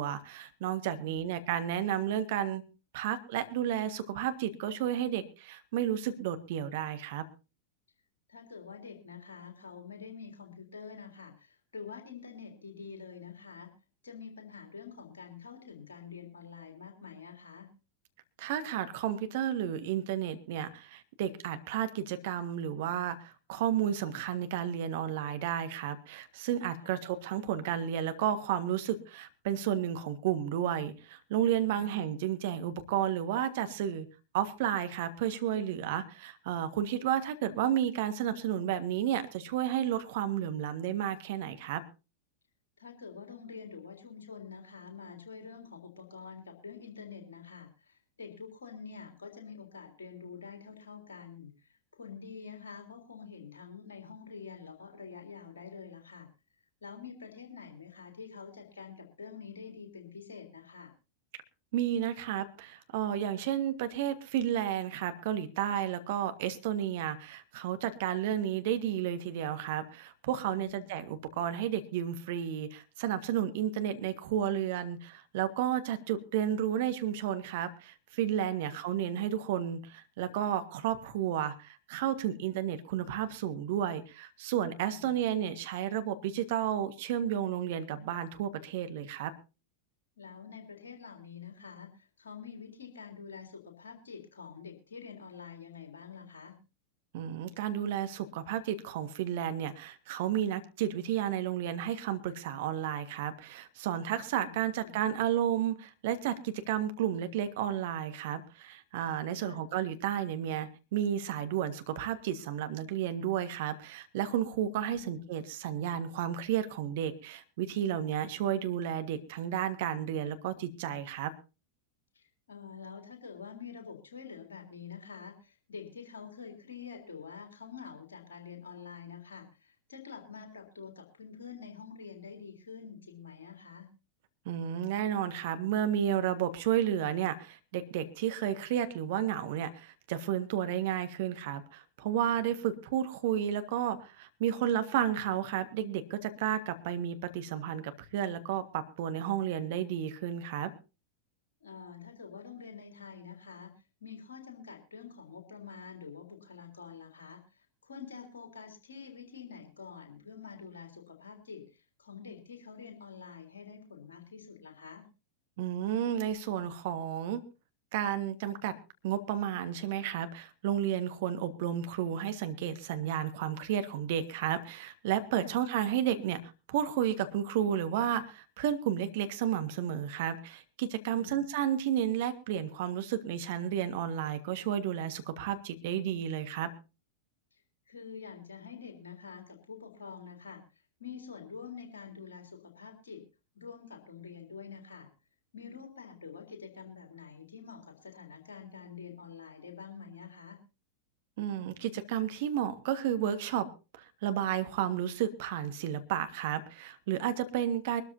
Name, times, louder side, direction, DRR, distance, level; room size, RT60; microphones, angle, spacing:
voice 1, 0.0-2.6 2.9-7.3 18.4-34.1 34.3-41.8 61.7-89.3 97.1-121.3 134.4-150.7 165.6-167.4 167.9-168.7 169.0-176.4 176.7-186.7 201.4-203.7 203.9-208.0, right 10 dB, 50° right, 10 dB, 1.6 m, -32 dB
voice 2, 1.0-1.4 8.3-13.7 14.0-17.7 26.8-27.0 31.7-32.0 42.8-56.3 56.8-60.9 70.5-70.9 78.5-78.7 84.9-85.4 90.2-96.6 104.4-105.0 109.4-109.6 114.9-115.2 122.2-133.9 142.6-142.7 151.6-153.7 154.0-165.1 175.4-175.6 181.1-181.5 187.5-190.6 191.0-193.2 193.5-195.1 195.5-200.6, left 6 dB, 65° left, 4 dB, 3.6 m, -47 dB
23.5 x 13.0 x 2.8 m, 0.31 s
figure-of-eight pair, 90°, 0 cm